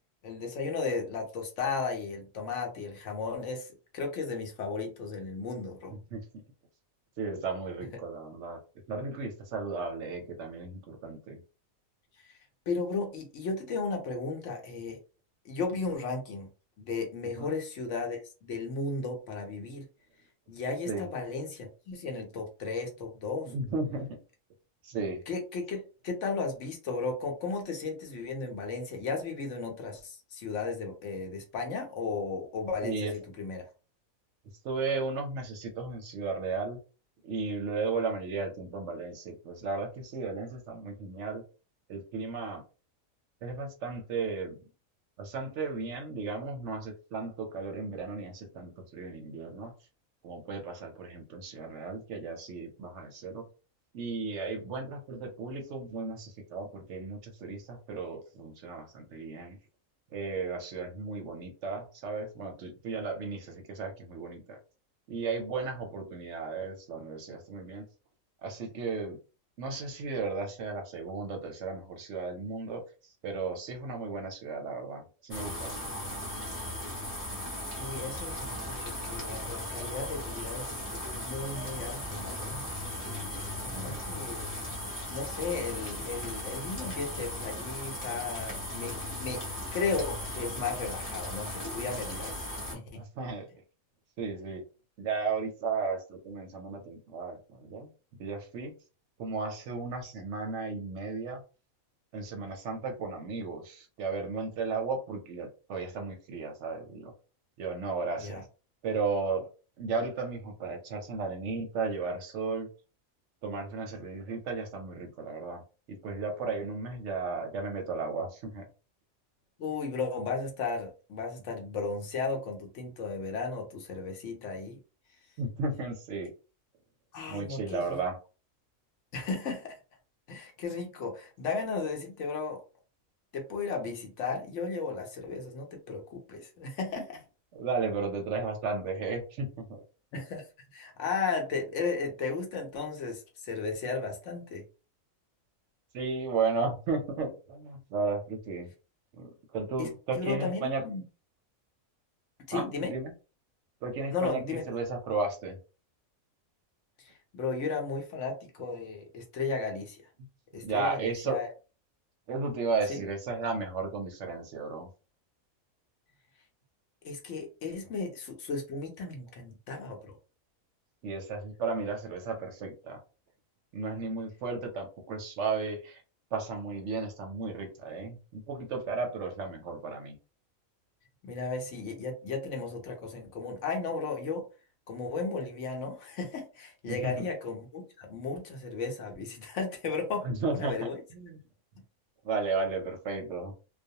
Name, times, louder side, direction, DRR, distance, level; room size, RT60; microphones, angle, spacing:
voice 1, 0.2-3.7 3.9-5.9 12.2-12.4 12.7-15.0 15.4-16.5 16.8-19.9 20.5-23.5 25.3-33.6 54.6-54.7 77.7-82.8 83.6-84.5 85.1-89.4 89.7-92.4 92.7-93.0 108.2-108.4 119.6-124.8 127.1-128.0 129.1-129.8 130.3-132.6 133.3-137.2 140.1-140.4 140.7-144.6 149.8-149.9 150.1-151.0 152.5-152.9 154.1-154.6 157.0-160.0 160.5-161.5 162.9-163.0 167.0-170.1 181.2-184.4 184.9-190.3 190.5-191.0, left 4 dB, 65° left, 2 dB, 0.9 m, -35 dB
voice 2, 7.2-8.6 8.9-11.4 17.4-17.5 20.9-21.1 23.5-24.2 24.8-25.2 32.8-33.1 34.6-36.8 37.2-41.4 41.9-42.6 43.4-44.6 45.2-49.7 50.2-53.4 53.9-59.6 60.1-64.6 65.1-67.9 68.4-69.2 69.6-75.9 83.8-84.0 92.9-93.5 94.2-94.6 95.0-97.9 98.2-98.7 99.2-101.4 102.1-107.1 107.6-108.5 108.8-109.5 109.8-112.7 113.4-115.6 115.9-118.7 125.4-126.3 127.3-128.2 137.0-137.1 137.5-139.6 145.9-148.7 149.1-150.8 152.5-153.1 153.8-155.6 160.6-161.4 162.3-164.9 171.0-173.0 173.7-176.0 176.3-180.2 186.9-187.3 190.2-191.4 192.2-193.5, right 4 dB, 65° right, 3 dB, 0.8 m, -34 dB
sound 1, 75.3-92.8, left 1 dB, 20° left, 0.7 m, -37 dB
2.4 x 2.1 x 2.7 m, 0.33 s
omnidirectional pair, 1.5 m